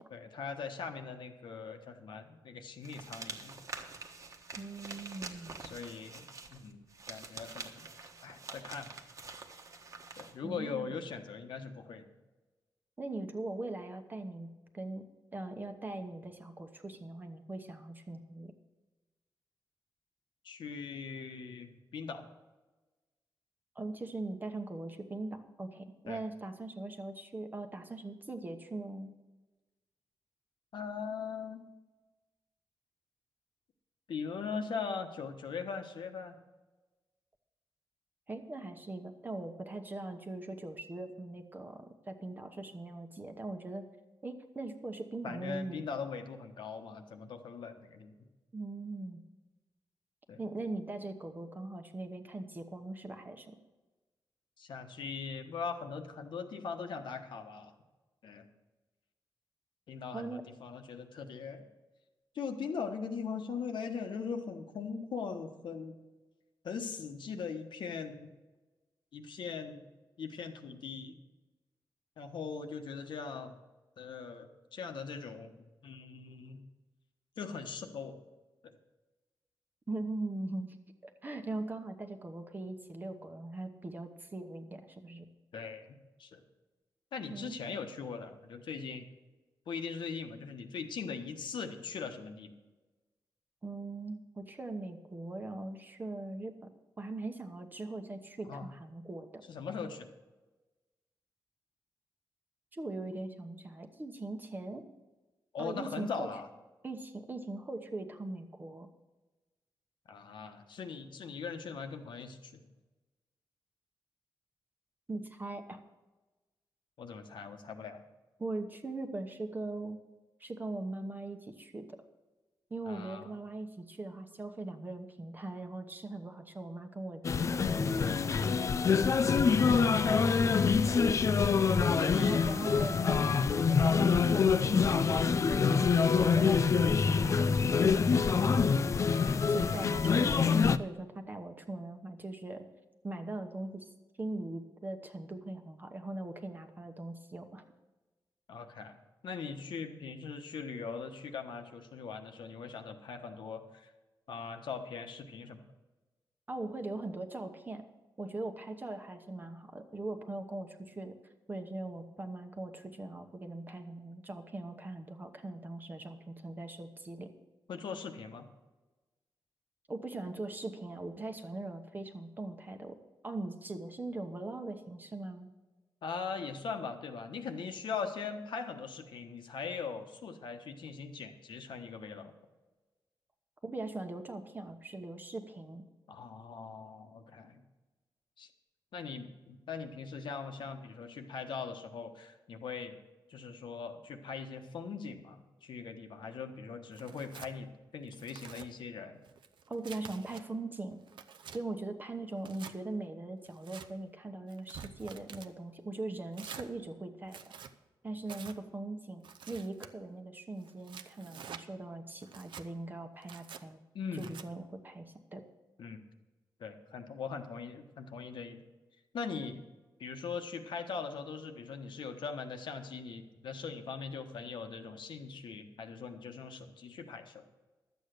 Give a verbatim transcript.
对，他在下面的那个叫什么那个行李舱里，嗯，所以嗯，感觉很，哎，再看。对，如果有有选择，应该是不会的。那你如果未来要带你跟呃要带你的小狗出行的话，你会想要去哪里？去冰岛，嗯，就是你带上狗狗去冰岛，OK？那对，打算什么时候去？呃，打算什么季节去呢？嗯，比如说像九九月份、十月份，哎，那还是一个，但我不太知道，就是说九十月份那个在冰岛是什么样的季节。但我觉得，哎，那如果是冰岛反正冰那个雨，岛的纬度很高嘛，怎么都很冷那个地方。嗯，那对，那你带着狗狗刚好去那边看极光是吧？还是什么？想去，不知道很多很多地方都想打卡吧？对，冰岛很多地嗯，方都觉得特别。就冰岛这个地方相对来讲就是很空旷、很很死寂的一片一片一片土地，然后就觉得这样的这样的这种嗯就很适合我。对然后刚好带着狗狗可以一起遛狗，然后它比较自由一点，是不是？对是。那你之前嗯，有去过的吗？就最近不一定是最近吧，就是你最近的一次你去了什么地方？嗯，我去了美国，然后去了日本，我还蛮想要之后再去一趟啊？韩国的。是什么时候去的？这我有一点想不起来，疫情前，呃，哦，那疫很情后去，早了疫情疫情后去了一趟美国。啊！是你是你一个人去的吗？还是跟朋友一起去的？你猜，我怎么猜？我猜不了我去日本是跟是跟我妈妈一起去的，因为我觉得跟妈啊！妈一起去的话，消费两个人平摊，然后吃很多好吃的，我妈跟我分。Descansen výkon na kavalérie více šel na levý a hrál jsem daleko lepší zápas, já jsem dělal to hodně vyspělejší. To je taky zklamání. 就是在美国出门，或者说他带我出门的话，就是买到的东西心仪的程度会很好，然后呢，我可以拿他的东西用。OK，那你去平时去旅游的，去干嘛？去出去玩的时候，你会想着拍很多啊、照片、视频什么的啊，我会留很多照片，我觉得我拍照还是蛮好的。如果朋友跟我出去的，或者是我爸妈跟我出去的话，我会给他们拍很多照片，然后拍很多好看的当时的照片存在手机里。会做视频吗？我不喜欢做视频啊，我不太喜欢那种非常动态的。哦，你指的是那种 vlog 形式吗？啊、也算吧，对吧？你肯定需要先拍很多视频，你才有素材去进行剪辑成一个 vlog。我比较喜欢留照片，而不是留视频。哦，OK，那你那你平时像像比如说去拍照的时候，你会就是说去拍一些风景吗？去一个地方，还是说比如说只是会拍你跟你随行的一些人？哦，我比较喜欢拍风景，因为我觉得拍那种你觉得美的角落和你看到那个世界的那个东西，我觉得人是一直会在的，但是呢，那个风景那一刻的那个瞬间看到它受到了启发，觉得应该要拍下才，就是嗯说你会拍一下，对吧？嗯，对，很同我很同意很同意这一点。那你比如说去拍照的时候，都是比如说你是有专门的相机，你在摄影方面就很有这种兴趣，还是说你就是用手机去拍摄？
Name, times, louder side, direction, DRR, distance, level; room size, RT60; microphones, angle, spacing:
voice 1, 0.1-3.6 5.6-6.3 6.5-6.8 7.1-7.9 8.2-9.0 10.2-12.1 20.4-22.3 26.1-26.2 30.7-31.7 34.1-36.4 45.2-48.1 50.3-50.4 54.6-57.7 58.2-58.5 59.9-61.6 62.3-66.0 66.6-68.3 69.1-69.8 70.2-71.2 72.2-73.6 74.0-75.6 75.8-76.7 77.4-78.2 85.5-86.4 87.1-89.1 89.7-92.5 98.4-98.7 99.5-100.1 105.5-106.5 110.1-112.6 117.0-118.0 122.9-123.4 129.5-131.2 132.0-132.5 132.9-133.2 139.5-139.9 148.5-149.0 149.2-153.9 154.3-155.6 167.7-168.5 176.0-182.3 186.1-187.6 188.4-188.5 188.9-193.0 193.3-199.2 213.9-214.3 215.8-216.0 216.6-218.6 219.1-219.6 220.0-227.4, left 5 dB, 75° left, 5 dB, 1.2 m, -41 dB
sound 1, 2.8-10.3, right 3 dB, 40° right, 1.3 m, -46 dB
voice 2, 4.6-5.7 10.4-10.9 13.0-14.5 14.7-15.0 15.3-18.5 23.7-29.1 38.3-43.8 44.2-45.8 48.5-49.2 50.4-53.6 60.1-60.4 79.9-80.8 81.0-85.3 87.3-87.8 93.6-96.7 97.0-99.4 102.7-104.8 105.6-106.3 106.8-108.9 115.1-115.8 118.4-120.0 120.4-122.0 122.7-128.7 129.3-129.4 132.1-135.8 136.2-142.6 143.0-143.9 144.2-147.6 156.5-157.8 158.2-161.2 161.5-167.3 169.9-173.0 173.2-175.5 183.6-185.8 199.7-201.0 201.5-207.5 208.0-213.8 214.1-215.4, right 2 dB, 25° right, 6 dB, 1.0 m, -41 dB
sound 2, 127.2-140.8, left 5 dB, 40° left, 0.4 m, -26 dB
Tearing, 196.9-197.5 198.1-198.7 199.2-200.4 200.9-201.6 202.4-202.7 203.4-203.9 204.5-205.5 206.3-206.7 207.2-207.7 208.3-208.6 209.2-209.9 210.6-211.6 212.2-212.7 213.2-213.6 214.2-214.5, right 7 dB, 85° right, 0.7 m, -48 dB
12.0 x 8.2 x 6.6 m, 1.2 s
wide cardioid pair, 155°, 8 cm